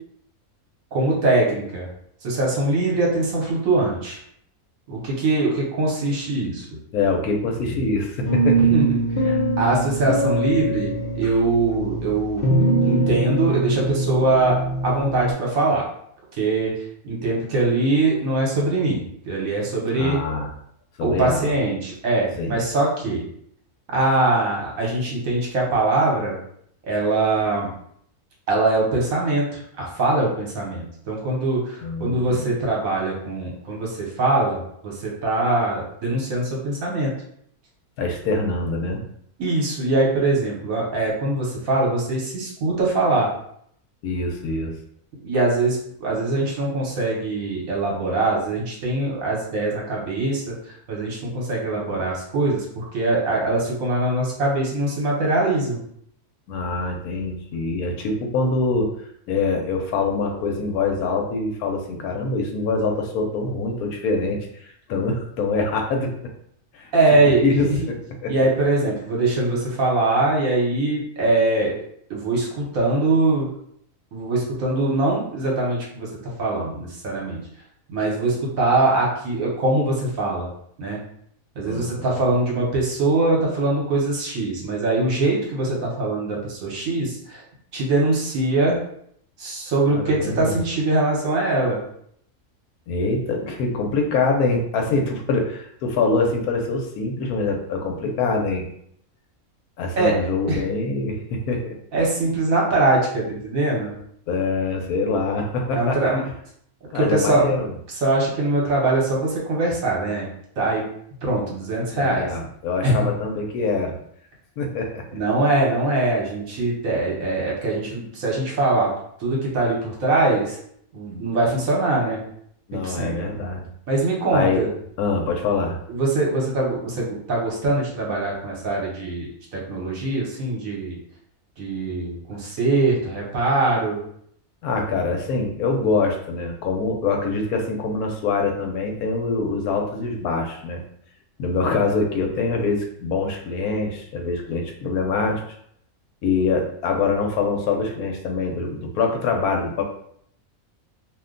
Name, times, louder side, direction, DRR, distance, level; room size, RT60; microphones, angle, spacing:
voice 1, 0.9-1.9 2.2-4.2 4.9-6.8 8.5-12.5 12.8-14.6 14.8-15.8 16.4-16.7 17.0-20.2 21.0-23.2 23.9-26.4 26.9-27.7 28.5-37.1 39.4-43.3 45.2-55.8 66.9-67.8 68.3-71.7 72.1-73.5 74.1-76.1 76.4-77.4 77.9-80.5 80.8-81.0 81.6-87.4 87.7-88.8 89.4-91.8 100.0-100.2 100.5-100.6 101.9-103.9 105.7-106.2 106.9-107.5 108.0-110.3 110.6-110.8 111.2-112.3 112.8-113.1 115.1-118.9 119.2-120.6 120.9-122.2 122.7-123.2 123.9-124.7 125.9-131.0 131.6-134.0, right 2 dB, 70° right, -3 dB, 1.2 m, -22 dB
voice 2, 6.9-8.6 20.0-20.5 21.0-21.5 22.4-22.7 31.8-32.5 38.0-39.0 44.0-44.7 56.5-58.9 59.3-66.3 66.7-66.9 67.2-68.3 81.6-82.1 89.9-90.6 92.9-98.6 99.8-101.8 104.3-106.0 106.9-107.7 112.0-113.9 114.6-115.0 122.7-123.7 124.3-124.6 125.0-125.8 134.6-140.8 141.4-145.4 146.2-149.8, left 3 dB, 80° left, 2 dB, 1.1 m, -24 dB
sound 1, 8.3-15.3, right 2 dB, 55° left, 0.7 m, -22 dB
2.7 x 2.1 x 3.7 m, 0.67 s
omnidirectional pair, 1.5 m